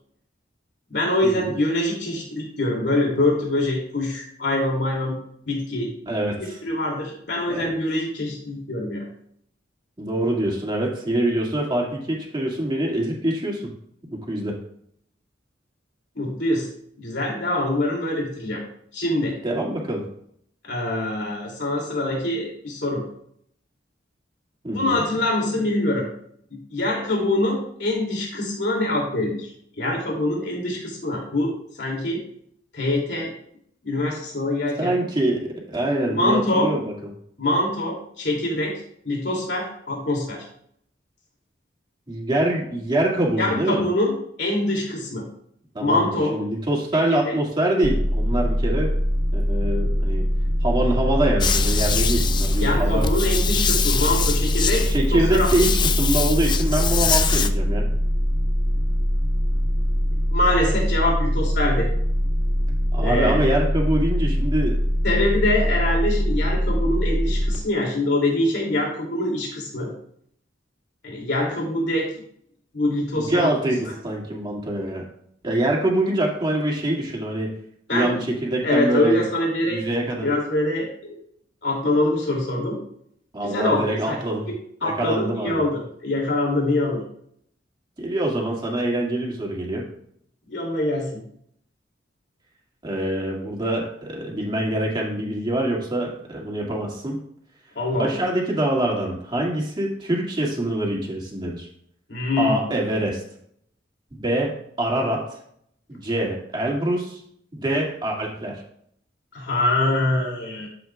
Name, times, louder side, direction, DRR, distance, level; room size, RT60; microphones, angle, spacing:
voice 1, 0.9-5.1 5.5-5.9 6.4-9.0 16.1-16.7 17.0-18.6 18.9-19.4 20.6-23.0 24.7-26.1 26.5-29.5 29.8-32.2 32.7-33.3 33.8-35.0 36.1-36.7 37.4-38.7 39.0-40.4 43.4-45.2 45.8-46.3 47.1-47.3 52.6-54.8 55.1-55.5 60.3-61.9 63.0-63.4 65.0-69.9 71.0-72.1 72.7-73.5 77.9-78.2 78.6-79.8 80.2-81.2 81.6-82.8 83.4-84.2 84.8-87.0 90.5-91.2 97.7-98.1 102.1-102.6 109.3-110.7, left 1 dB, 65° left, -2 dB, 2.7 m, -24 dB
voice 2, 6.1-6.6 7.5-7.7 10.0-13.7 14.1-14.6 19.4-20.0 24.6-25.0 34.8-37.1 42.1-43.9 45.7-48.9 49.3-50.2 50.6-53.1 54.9-57.9 62.9-64.8 73.2-75.0 75.4-77.5 77.9-79.2 79.7-80.3 83.3-84.5 84.8-85.6 88.0-89.9 92.8-97.2 98.0-101.7 102.4-103.2 104.1-105.2 105.9-107.2 107.5-108.6, right 1 dB, 25° right, -2 dB, 2.1 m, -24 dB
sound 1, 47.8-67.6, equal, 90° right, 1.8 m, -22 dB
sound 2, 51.4-57.5, left 6 dB, 25° left, 0.4 m, -25 dB
12.0 x 7.9 x 2.4 m, 0.67 s
head